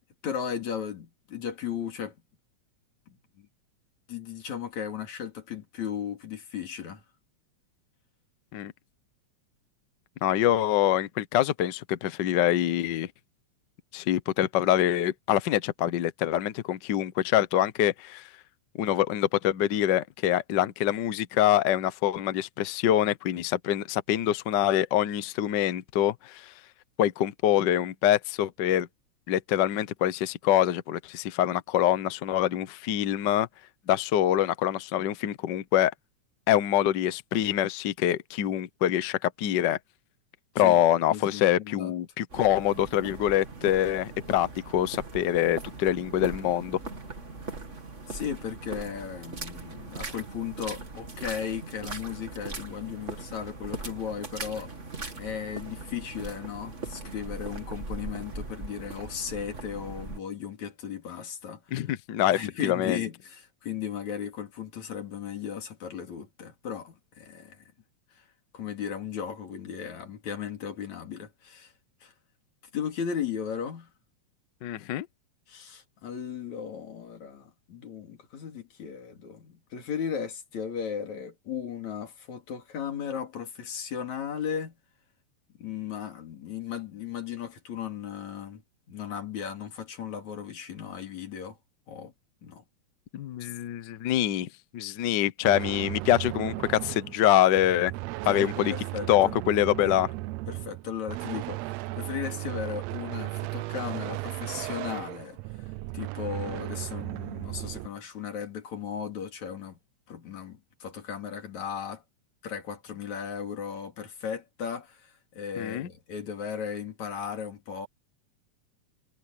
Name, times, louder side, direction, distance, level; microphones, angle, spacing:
voice 1, 0.2-2.1 3.1-3.5 4.1-7.0 40.6-40.8 41.1-41.9 48.1-54.8 55.2-61.9 62.3-67.6 68.1-68.3 68.5-71.7 72.0-72.1 72.7-73.9 75.5-84.7 85.6-88.6 88.9-91.6 91.9-92.1 92.4-92.6 98.2-99.3 100.5-109.8 110.1-112.0 112.4-117.9, left 8 dB, 75° left, 4.2 m, -36 dB
voice 2, 10.2-13.1 13.9-18.3 18.8-26.5 27.0-28.9 29.3-33.5 33.9-35.9 36.5-39.8 40.5-46.8 61.7-63.0 74.6-75.1 93.1-94.5 94.7-97.9 98.2-98.7 99.1-100.1 115.6-115.9, left 12 dB, 90° left, 0.9 m, -25 dB
sound 1, 42.3-60.2, right 3 dB, 25° right, 2.4 m, -40 dB
sound 2, 95.4-107.9, right 20 dB, 80° right, 1.7 m, -36 dB
omnidirectional pair, 3.3 m